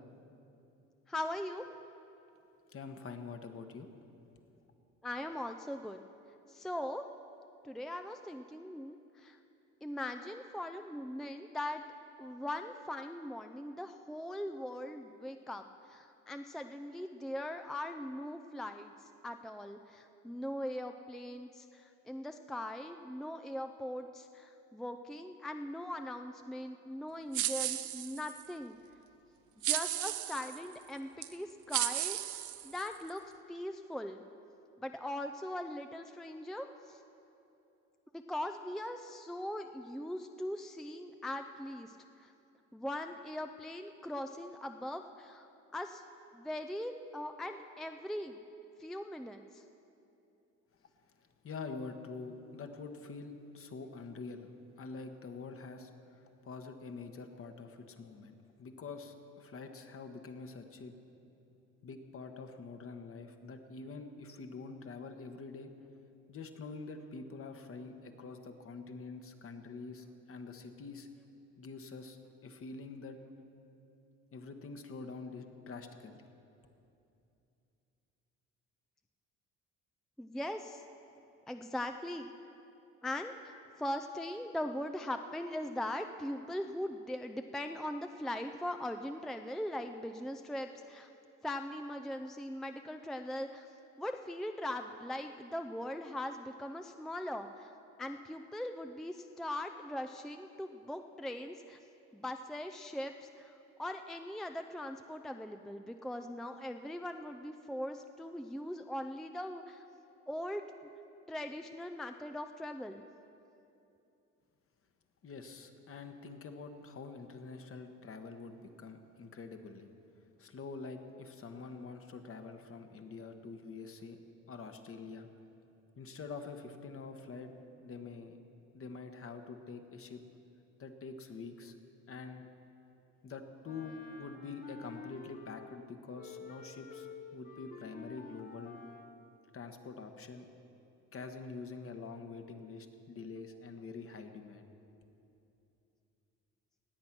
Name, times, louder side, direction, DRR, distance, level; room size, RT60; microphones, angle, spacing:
voice 1, 1.1-1.7 5.0-6.0 6.5-7.1 7.6-9.4 9.8-11.8 12.2-18.9 19.2-28.8 29.6-33.2 33.5-34.2 34.8-37.0 38.1-42.3 42.7-46.0 46.3-48.4 48.8-49.6 80.2-80.8 81.5-82.3 83.0-91.1 91.4-93.7 94.0-97.7 98.0-101.8 102.1-103.5 103.8-109.8 110.3-110.6 111.3-113.0, left 1 dB, ahead, 6 dB, 0.5 m, -40 dB
voice 2, 2.7-3.9 51.4-54.5 54.8-55.9 56.4-61.0 61.8-65.7 66.3-71.1 71.6-73.2 74.3-76.2 115.2-119.9 120.4-124.2 124.5-125.3 126.0-127.5 127.8-128.4 128.7-130.2 130.8-131.8 132.1-132.4 133.2-138.8 139.5-140.5 141.1-144.7, left 4 dB, 40° left, 6 dB, 1.3 m, -46 dB
sound 1, 27.3-28.5 29.6-30.6 31.2-31.3 31.7-33.1, right 13 dB, 60° right, 0.6 m, -34 dB
Wind instrument woodwind instrument, 133.6-135.8 136.1-139.2, left 4 dB, 25° left, 0.9 m, -50 dB
19.0 x 8.2 x 6.1 m, 2.8 s
cardioid pair, 90°, 32 cm